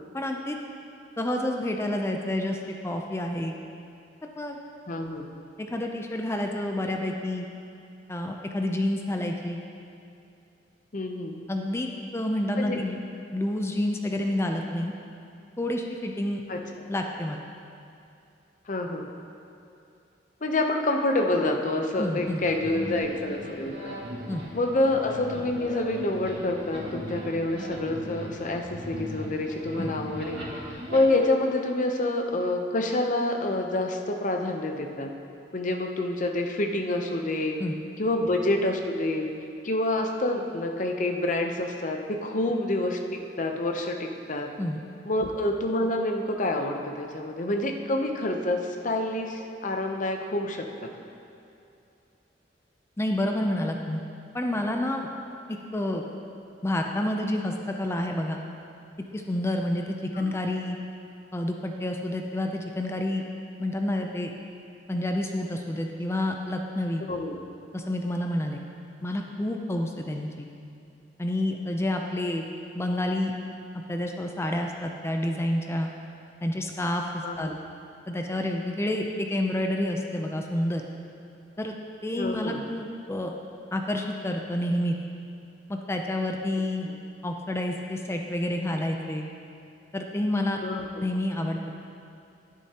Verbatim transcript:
पण अगदीच सहजच भेटायला जायचंय, जस्ट एक कॉफी आहे. तर मग हां, हां. एखादं टी-शर्ट घालायचं बऱ्यापैकी, अ, एखादी जीन्स घालायची. हं, हं. अगदीच अ, म्हणतात ना, म्हणजे ती लूज जीन्स वगैरे मी घालत नाही. थोडीशी फिटिंग अच्छा. लागते मला. हां, हां. म्हणजे आपण कम्फर्टेबल जातो असं हं, एक हं, कॅज्युअल जायचं नसेल तर. हं. मग अ, असं तुम्ही ही सगळी निवड करता, तुमच्याकडे एवढं सगळंच असं एक्सेसरीज वगैरेची हं. तुम्हाला आवड आहे. मग याच्यामध्ये तुम्ही असं अ, कशाला अ, जास्त प्राधान्य देता? म्हणजे मग तुमचं ते फिटिंग असू दे हं. किंवा बजेट असू दे किंवा असतं ना काही-काही ब्रँड्स असतात, ते खूप दिवस टिकतात, वर्ष टिकतात. हं. मग अ, तुम्हाला नेमकं काय आवडतं त्याच्यामध्ये? म्हणजे कमी खर्चात स्टायलिश, आरामदायक होऊ शकतात. नाही, बरोबर म्हणालात तुम्ही. पण मला ना एक अ, भारतामध्ये जी हस्तकला आहे बघा, इतकी सुंदर म्हणजे ते हां. चिकनकारी अ, दुपट्टे असू देत किंवा ते चिकनकारी म्हणतात ना, ते पंजाबी सूट असू देत किंवा लखनवी, हो. जसं मी तुम्हाला म्हणाले. मला खूप हौस आहे त्यांची. आणि जे आपले बंगाली आपल्या ज्या साड्या असतात त्या डिझाईनच्या, त्यांचे स्कार्फ्स हां, असतात. हां. तर त्याच्यावर वेगळे एक एम्ब्रॉयडरी असते बघा सुंदर. तर ते हां, मला हां. खूप अ, आकर्षित करतं नेहमीच. मग त्याच्यावरती ऑक्सिडाइजचे सेट वगैरे घालायचे. तर ते मला हां, हां. नेहमी आवडतात.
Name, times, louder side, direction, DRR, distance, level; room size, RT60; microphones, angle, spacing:
voice 1, 0.1-0.6 1.2-3.5 4.2-4.6 5.6-7.5 8.1-9.6 11.5-13.0 13.3-14.9 15.6-16.4 16.9-17.4 22.0-22.4 24.3-24.5 29.8-29.9 37.6-37.8 44.6-44.8 53.0-54.0 54.3-55.1 55.5-56.0 56.6-58.4 59.1-60.8 61.3-63.2 63.6-64.3 64.9-67.0 67.7-68.6 69.0-70.5 71.2-72.5 72.7-73.3 73.9-75.9 76.4-77.5 78.1-80.8 81.6-81.7 82.0-83.3 83.7-85.0 85.7-86.9 87.2-89.3 89.9-90.6 91.0-91.7, left 1 dB, 15° left, 2 dB, 0.5 m, -29 dB
voice 2, 4.9-5.3 10.9-11.4 12.6-12.8 16.5-16.6 18.7-19.1 20.4-24.0 24.5-30.4 30.7-35.1 35.5-37.6 38.0-39.3 39.6-44.5 45.0-50.7 60.1-60.3 67.1-67.4 77.2-77.6 82.2-82.6 86.8-86.9 90.6-91.0, left 2 dB, 45° left, 3 dB, 0.7 m, -27 dB
sound 1, 22.0-31.0, equal, 85° right, 2.0 m, -39 dB
10.5 x 10.0 x 2.9 m, 2.6 s
head